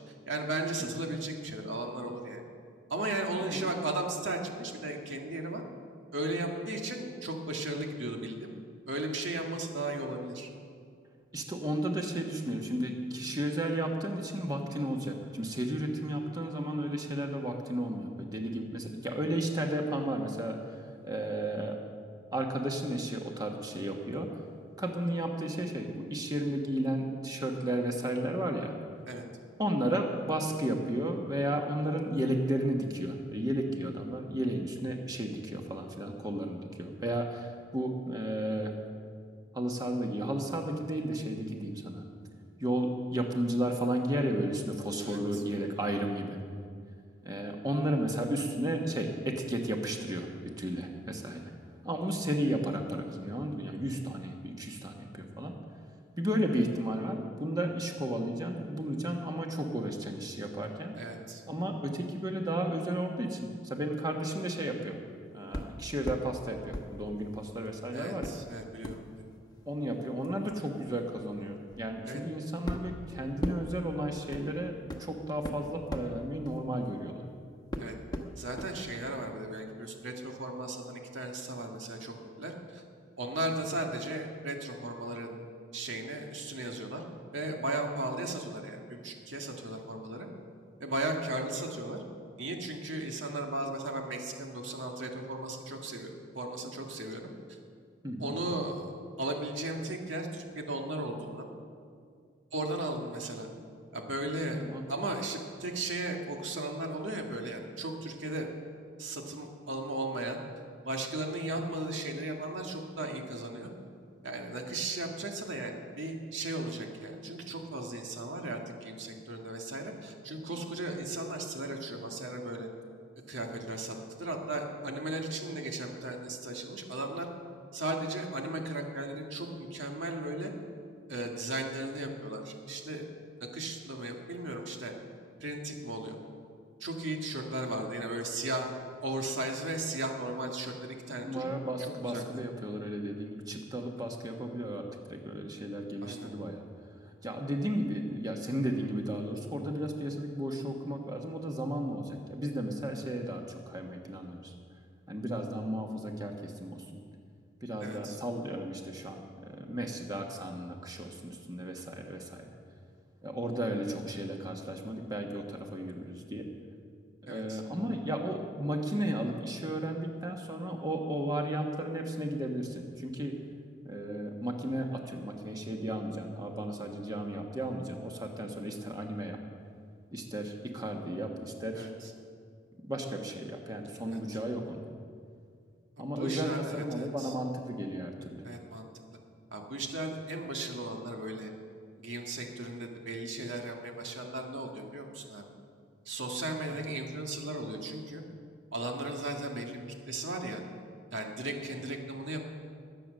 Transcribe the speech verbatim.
Yani bence satılabilecek bir şeyler, alanlar olur yani. Ama yani onun işine bak, adam site çıkmış, bir de kendi yeri var. Öyle yaptığı için çok başarılı gidiyordu bildim. Öyle bir şey yapması daha iyi olabilir. İşte onda da şey düşünüyorum. Şimdi kişi özel yaptığın için vaktin olacak. Şimdi seri üretim yaptığın zaman öyle şeylerle vaktin olmuyor. Böyle deli gibi mesela. Ya öyle işlerde yapan var mesela. Ee, arkadaşın eşi o tarz bir şey yapıyor. Kadının yaptığı şey şey, bu iş yerinde giyilen tişörtler vesaireler var ya. Evet. Onlara baskı yapıyor veya onların yeleklerini dikiyor. Yelek giyiyor adamlar. Yeleğin üstüne bir şey dikiyor falan filan, kollarını dikiyor. Veya bu e, halı sahada giyiyor. Halı sahadaki değil de şeydeki diyeyim sana. Yol yapımcılar falan giyer ya böyle üstüne fosforlu yelek, ayrım gibi. E, onları mesela üstüne şey etiket yapıştırıyor ütüyle vesaire. Ama bunu seri yaparak para kazanıyor. Yani yüz tane yapıyor, iki yüz tane yapıyor falan. Bir böyle bir ihtimal var. Bunda iş kovalayacaksın, bulacaksın ama çok uğraşacaksın işi yaparken. Evet. Ama öteki böyle daha özel olduğu için. Mesela benim kardeşim de şey yapıyor. Kişi özel pasta yapıyor. Doğum günü pastaları vesaire evet, var. Evet, biliyorum. Onu yapıyor. Onlar da çok güzel kazanıyor. Yani çünkü evet. insanlar böyle kendine özel olan şeylere çok daha fazla para vermeyi normal görüyorlar. Evet. Zaten şeyler var böyle, belki biliyorsun, retro forma satan iki tanesi var mesela, çok popüler. Onlar da sadece retro formaların şeyini üstüne yazıyorlar ve bayağı pahalıya satıyorlar yani. Bir buçuk ikiye satıyorlar formaları ve bayağı kârlı satıyorlar. Niye? Çünkü insanlar bazı, mesela ben Meksika'nın doksan altı retro formasını çok seviyorum. Formasını çok seviyorum. Onu alabileceğim tek yer Türkiye'de onlar olduğundan. Oradan aldım mesela. Ya böyle ama işte tek şeye fokuslananlar oluyor ya böyle yani. Çok Türkiye'de satım alanı olmayan, başkalarının yapmadığı şeyleri yapanlar çok daha iyi kazanıyor. Yani nakış yapacaksa da yani bir şey olacak yani. Çünkü çok fazla insan var ya artık giyim sektöründe vesaire. Çünkü koskoca insanlar siteler açıyor. Mesela böyle kıyafetler sattıdır. Hatta animeler için de geçen bir tane site açılmış. Adamlar sadece anime karakterlerin çok mükemmel böyle e, dizaynlarını yapıyorlar. İşte nakışla mı yapıyor bilmiyorum, işte printing mi oluyor? Çok iyi tişörtler vardı yine böyle siyah oversize ve siyah normal tişörtleri iki tane tür. Bayağı baskı, baskı da yapıyorlar öyle dediğim. Çıktı alıp baskı yapabiliyor artık, direkt öyle şeyler geliştirdi bayağı. Ya dediğim gibi, ya senin dediğin gibi daha doğrusu orada biraz piyasadaki boşluğu okumak lazım. O da zamanla olacak ya. Biz de mesela şeye daha çok kaymayı planlıyoruz. Hani biraz daha muhafazakar kesim olsun. Biraz evet. daha sallıyorum işte şu an. E, Mescid-i Aksa'nın akışı olsun üstünde vesaire vesaire. Ya orada öyle çok şeyle karşılaşmadık. Belki o tarafa yürürüz diye. Evet. Ee, ama ya o makineyi alıp işi öğrendikten sonra o, o varyantların hepsine gidebilirsin. Çünkü e, makine atıyorum, makineyi şey diye almayacaksın. Bana sadece cami yap diye almayacaksın. O saatten sonra ister anime yap, ister Icardi yap, ister başka bir şey yap. Yani son bucağı yok onun. Ama bu özel tasarım evet, evet. bana mantıklı geliyor her türlü. Evet, mantıklı. Abi, bu işler en başarılı olanlar böyle giyim sektöründe de belli şeyler yapmaya başlayanlar ne oluyor biliyor musun abi? Sosyal medyadaki influencerlar oluyor çünkü adamların zaten belli bir kitlesi var ya, yani direkt kendi reklamını yapıp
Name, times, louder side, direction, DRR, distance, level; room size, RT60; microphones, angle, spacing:
voice 1, 0.3-2.4 2.9-5.6 6.1-8.5 8.9-10.5 29.1-29.2 45.0-45.4 61.0-61.4 67.9-69.3 72.0-72.2 77.8-78.0 78.4-82.8 83.2-85.3 85.7-87.0 87.3-90.3 90.8-92.0 92.4-97.6 98.2-98.9 99.2-101.5 102.5-103.5 103.9-104.6 104.9-108.5 109.0-110.4 110.9-113.7 114.2-122.7 123.3-127.3 127.7-130.5 131.1-133.0 133.4-134.9 135.4-136.2 136.8-138.7 139.0-141.4 141.8-142.4 146.0-146.3 157.8-158.2 167.3-167.6 181.7-182.1 184.1-184.2 186.0-187.3 188.4-188.8 189.5-191.5 192.0-195.5 196.1-198.2 198.7-200.6 201.1-202.5, right 2 dB, 85° right, 2 dB, 2.0 m, -36 dB
voice 2, 3.4-3.7 11.3-21.8 22.3-24.3 24.8-28.7 29.6-38.7 39.5-42.0 42.6-46.4 47.2-50.3 50.6-51.5 51.8-55.5 56.2-61.0 61.5-65.0 65.3-68.3 69.7-77.2 98.0-98.3 104.6-104.8 141.2-146.6 147.2-154.5 155.1-157.0 157.6-162.5 163.2-166.5 167.2-173.4 173.8-179.4 180.1-181.9 182.8-184.9 186.0-188.4, right 1 dB, 20° right, 3 dB, 1.4 m, -34 dB
sound 1, 65.5-66.3 66.7-67.7 68.2-77.3 77.7-78.7 79.0-79.1, equal, 20° left, 1.2 m, -40 dB
22.0 x 9.0 x 6.5 m, 2.2 s
head